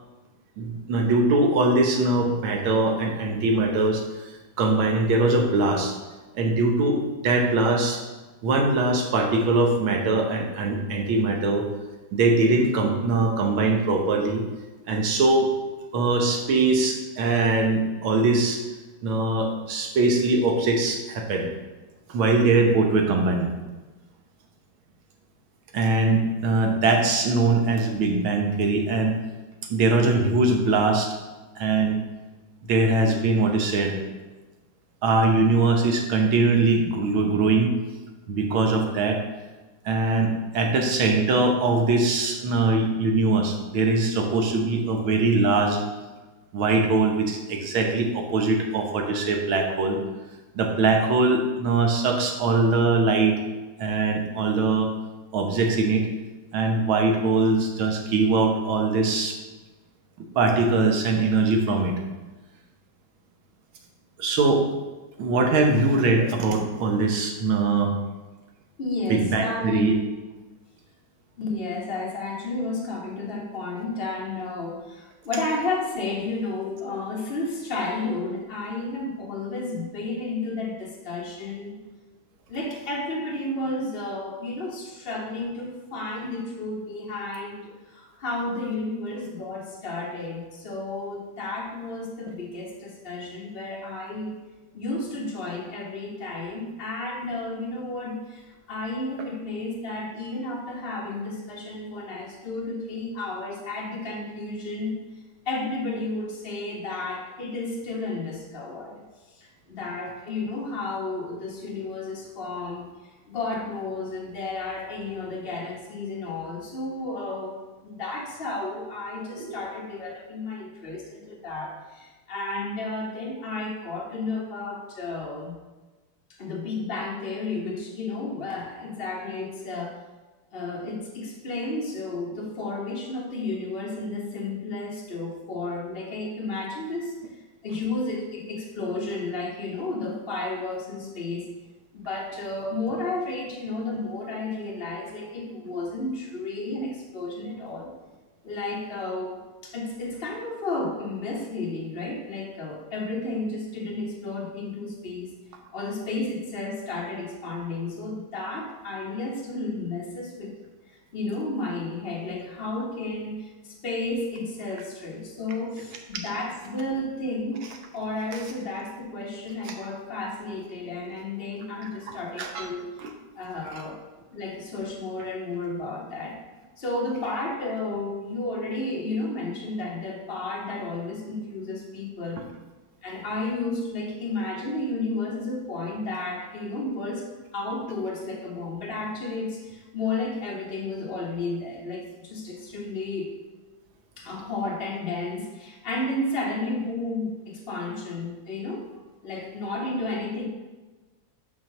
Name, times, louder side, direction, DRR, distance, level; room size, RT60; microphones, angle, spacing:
voice 1, 0.6-4.3 4.6-5.9 6.3-8.0 8.4-11.7 12.1-14.5 14.9-15.5 15.9-18.6 19.0-21.5 22.1-23.5 25.7-29.2 29.7-31.2 31.6-32.0 32.7-33.9 35.0-37.8 38.3-39.2 39.8-45.8 46.5-50.0 50.5-53.4 53.8-54.9 55.3-56.1 56.5-59.4 60.3-61.9 64.2-64.7 65.2-67.9 69.1-70.0 119.3-119.6 172.1-172.7 173.0-173.1 173.7-173.8, right 3 dB, 85° right, 3 dB, 1.8 m, -22 dB
voice 2, 68.8-69.8 71.4-81.8 82.5-94.4 94.7-105.0 105.4-109.0 109.4-112.9 113.3-117.6 117.8-125.5 126.4-129.9 130.5-137.1 137.6-141.5 141.9-147.9 148.4-155.3 155.7-160.5 161.1-172.8 173.3-174.0 174.3-176.4 176.8-182.4 183.0-193.3 194.2-198.9 199.2-200.5, left 2 dB, 30° left, -2 dB, 1.4 m, -32 dB
5.9 x 4.6 x 6.3 m, 1.2 s
omnidirectional pair, 2.2 m